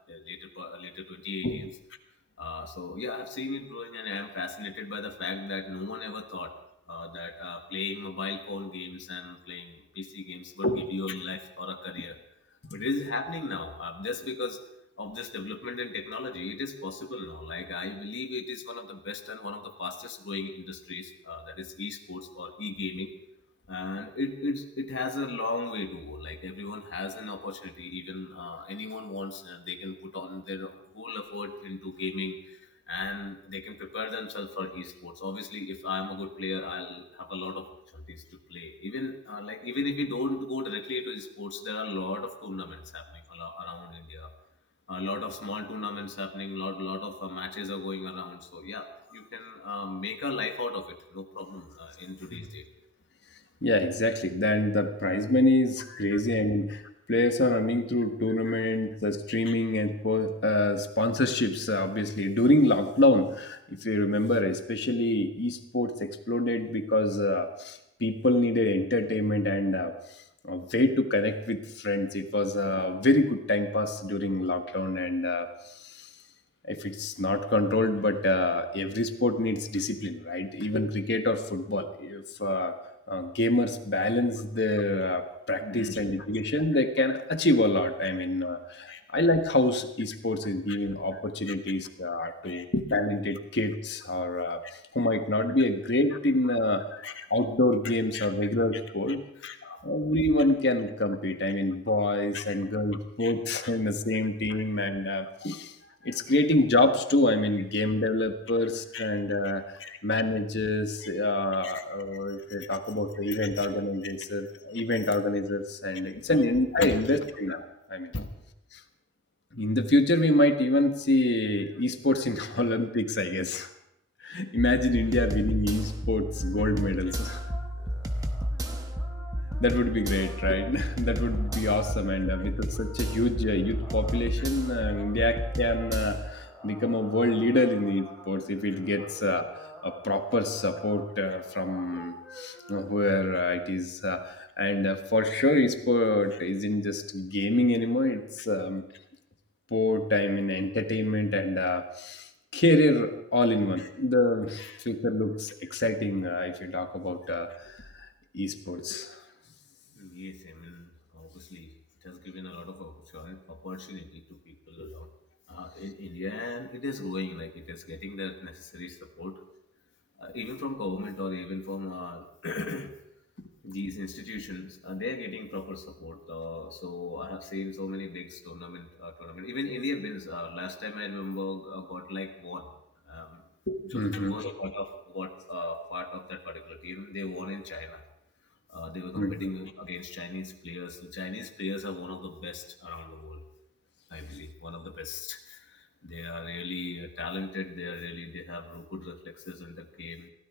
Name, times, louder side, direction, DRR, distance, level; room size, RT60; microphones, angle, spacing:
voice 1, 0.1-1.7 2.4-6.5 6.9-12.2 12.7-14.6 15.0-23.1 23.7-37.7 37.9-44.3 44.9-52.7 55.9-56.2 58.4-58.5 59.4-59.5 85.6-86.0 88.9-89.0 90.7-90.8 91.1-91.2 91.5-91.6 92.4-92.6 94.6-95.1 96.4-96.6 96.9-97.3 97.8-98.3 99.4-99.8 102.3-102.6 103.2-103.3 103.6-103.8 104.9-105.1 105.4-105.5 105.8-106.2 108.9-109.1 109.8-110.0 111.0-111.1 111.6-111.8 112.1-112.7 113.3-113.7 114.0-114.1 114.7-115.0 116.1-116.4 116.8-117.2 118.1-118.3 139.0-139.1 141.3-141.4 146.3-146.4 148.4-148.5 153.8-153.9 154.6-154.8 159.9-161.7 162.0-165.1 165.5-169.4 170.2-173.0 173.6-182.7 183.1-183.4 183.8-188.0 188.7-193.4 194.1-200.3, left 3 dB, 85° left, 6 dB, 1.6 m, -37 dB
voice 2, 53.6-56.8 57.1-69.9 70.4-75.5 75.7-76.1 76.6-82.8 83.1-94.6 94.9-99.2 99.8-105.7 106.0-109.6 110.0-118.1 118.7-118.8 119.5-123.7 124.2-127.4 129.6-148.9 149.7-157.9 158.3-159.2 164.8-164.9 183.7-184.4 189.2-189.5, left 1 dB, 60° left, 7 dB, 1.4 m, -27 dB
sound 1, 124.6-136.3, equal, 20° right, 1.1 m, -32 dB
sound 2, 126.3-142.8, equal, ahead, 4.0 m, -47 dB
23.0 x 16.0 x 3.7 m, 0.80 s
head